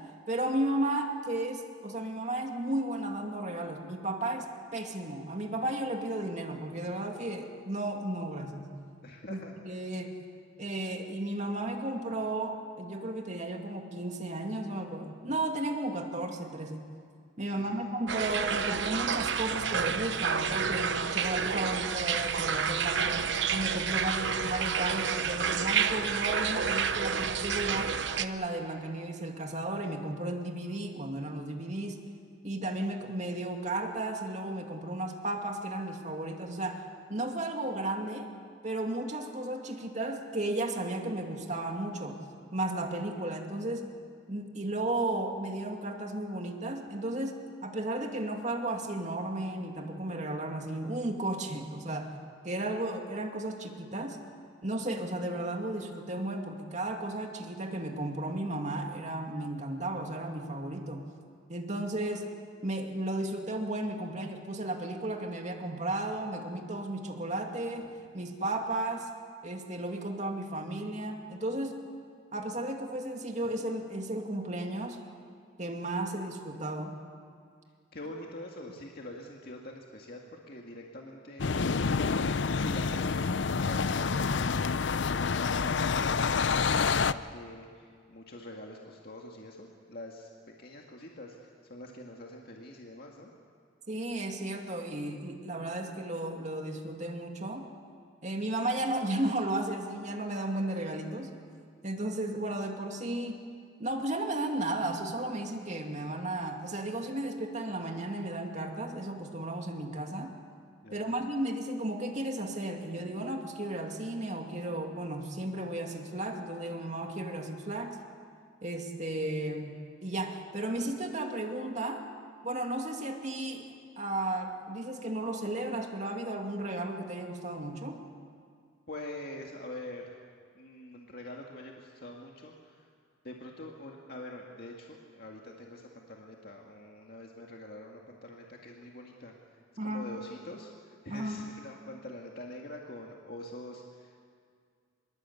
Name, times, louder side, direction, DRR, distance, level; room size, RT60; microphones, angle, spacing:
voice 1, 0.3-8.7 9.3-10.2 10.6-16.9 17.4-27.9 28.2-32.0 32.4-36.8 37.1-38.3 38.6-42.2 42.5-43.9 44.3-52.1 52.4-54.2 54.6-61.1 61.5-62.3 62.6-69.1 69.4-71.8 72.3-75.0 75.6-76.9 93.9-97.7 98.2-101.3 101.8-103.5 103.8-110.4 110.9-118.0 118.6-122.0 122.4-128.0 139.8-140.1 141.1-141.4, right 1 dB, 40° right, 3 dB, 2.4 m, -34 dB
voice 2, 9.0-9.6 17.5-17.8 77.9-82.2 82.6-90.3 90.6-93.3 110.8-111.3 128.9-130.2 130.5-132.9 133.2-144.3, left 1 dB, 55° left, 0 dB, 2.0 m, -45 dB
sound 1, 18.1-28.3, right 6 dB, 70° right, 0.9 m, -29 dB
sound 2, 81.4-87.1, left 5 dB, 70° left, 0.6 m, -28 dB
25.5 x 21.5 x 8.4 m, 2.1 s
head